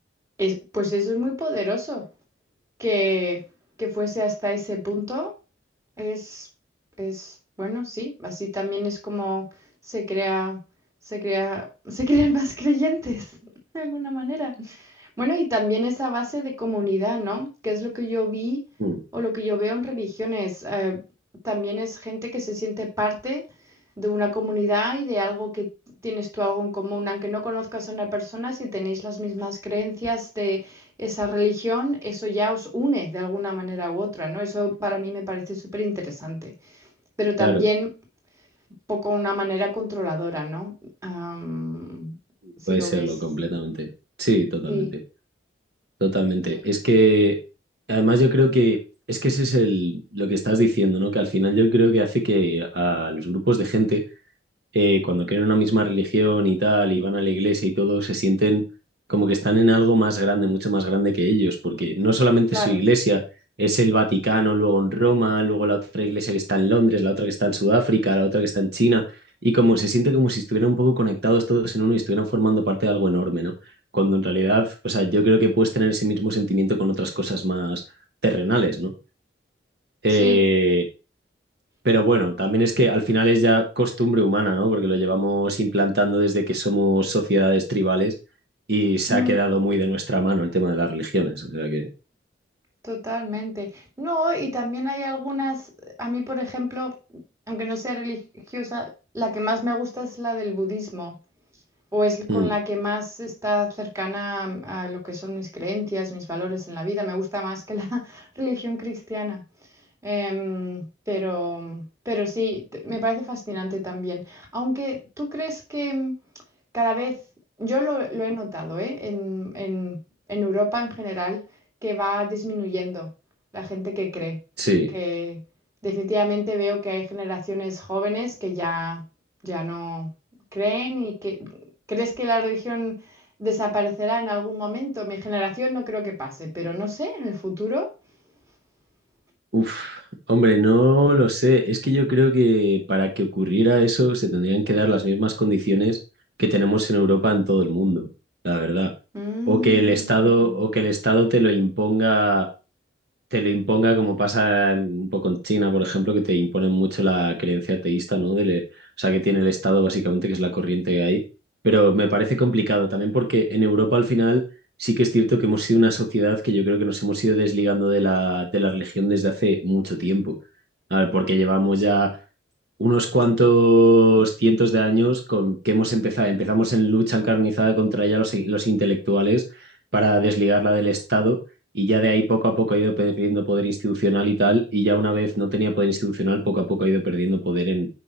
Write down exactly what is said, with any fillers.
Es- pues eso es muy poderoso. Que, que fuese hasta ese punto es, es, bueno, sí, así también es como se crea, se crea, se crean más creyentes, de alguna manera. Bueno, y también esa base de comunidad, ¿no? Que es lo que yo vi Mm. o lo que yo veo en religiones. Eh, también es gente que se siente parte de una comunidad y de algo que tienes tú algo en común, aunque no conozcas a una persona, si tenéis las mismas creencias de esa religión, eso ya os une de alguna manera u otra, ¿no? Eso para mí me parece súper interesante, pero Claro, también un poco una manera controladora, ¿no? Am, si puede lo serlo ves, completamente. Sí, sí, totalmente. Totalmente. Es que, además yo creo que, es que ese es el, lo que estás diciendo, ¿no? Que al final yo creo que hace que a los grupos de gente, eh, cuando creen una misma religión y tal, y van a la iglesia y todo, se sienten como que están en algo más grande, mucho más grande que ellos, porque no solamente su claro, iglesia, es el Vaticano, luego en Roma, luego la otra iglesia que está en Londres, la otra que está en Sudáfrica, la otra que está en China, y como se siente como si estuvieran un poco conectados todos en uno y estuvieran formando parte de algo enorme, ¿no? Cuando en realidad, o sea, yo creo que puedes tener ese mismo sentimiento con otras cosas más terrenales, ¿no? sí, Eh, pero bueno, también es que al final es ya costumbre humana, ¿no? Porque lo llevamos implantando desde que somos sociedades tribales y se ha mm, quedado muy de nuestra mano el tema de las religiones. O sea que, totalmente. No, y también hay algunas, a mí por ejemplo, aunque no sea religiosa, la que más me gusta es la del budismo. O es con mm, la que más está cercana a, a lo que son mis creencias, mis valores en la vida. Me gusta más que la religión cristiana. Em, pero, pero sí, te- me parece fascinante también. Aunque tú crees que cada vez, yo lo, lo he notado, ¿eh? En, en- en Europa en general, que va disminuyendo la gente que cree. sí, Que definitivamente veo que hay generaciones jóvenes que ya, ya no creen y que crees que la religión desaparecerá en algún momento. Mi generación no creo que pase, pero no sé, en el futuro. uf, hombre, no lo sé. Es que yo creo que para que ocurriera eso se tendrían que dar las mismas condiciones que tenemos en Europa en todo el mundo, la verdad. O que el Estado, Mm, o que el Estado te lo imponga te lo imponga como pasa un poco en China, por ejemplo, que te imponen mucho la creencia ateísta, ¿no? Del- o sea, que tiene el Estado básicamente, que es la corriente que hay. Pero me parece complicado también porque en Europa al final sí que es cierto que hemos sido una sociedad que yo creo que nos hemos ido desligando de la, de la religión desde hace mucho tiempo. A ver, porque llevamos ya unos cuantos cientos de años con que hemos empezado, empezamos en lucha encarnizada contra ya los, los intelectuales para desligarla del Estado y ya de ahí poco a poco ha ido perdiendo poder institucional y tal, y ya una vez no tenía poder institucional, poco a poco ha ido perdiendo poder en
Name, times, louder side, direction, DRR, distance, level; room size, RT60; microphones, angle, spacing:
voice 1, 0.4-2.1 2.8-3.4 3.8-5.3 6.0-6.5 7.0-9.5 9.9-10.6 11.1-13.4 13.7-18.6 19.1-21.0 21.4-23.4 24.0-25.7 26.0-36.5 37.2-37.9 38.9-40.7 41.0-42.1 42.7-43.1 44.7-44.9 46.5-46.6 62.5-62.8 80.1-80.4 89.1-89.4 92.8-95.7 96.0-96.9 97.5-101.1 101.9-109.4 110.0-116.2 116.7-117.2 117.6-120.0 120.3-121.4 121.8-123.1 123.5-124.4 124.9-125.4 125.8-129.0 129.4-130.1 130.5-131.5 131.9-133.1 133.4-137.9 149.1-150.6, left 1 dB, 15° right, 1 dB, 2.1 m, -27 dB
voice 2, 42.4-43.9 44.2-44.9 46.0-47.4 47.9-48.8 49.1-54.0 54.7-58.6 59.1-63.2 63.6-69.0 69.4-73.5 73.9-77.8 78.2-78.9 80.0-80.8 81.8-88.1 88.7-91.9 102.3-102.5 124.6-124.9 139.5-140.0 140.3-146.0 146.4-148.1 148.4-148.9 149.5-152.5 153.3-158.6 159.0-161.2 161.6-164.4 164.8-170.3 170.9-172.1 172.8-179.4 179.9-181.4 181.7-187.9, right 1 dB, 60° right, 3 dB, 1.4 m, -20 dB
9.1 x 5.0 x 4.3 m, 0.30 s
head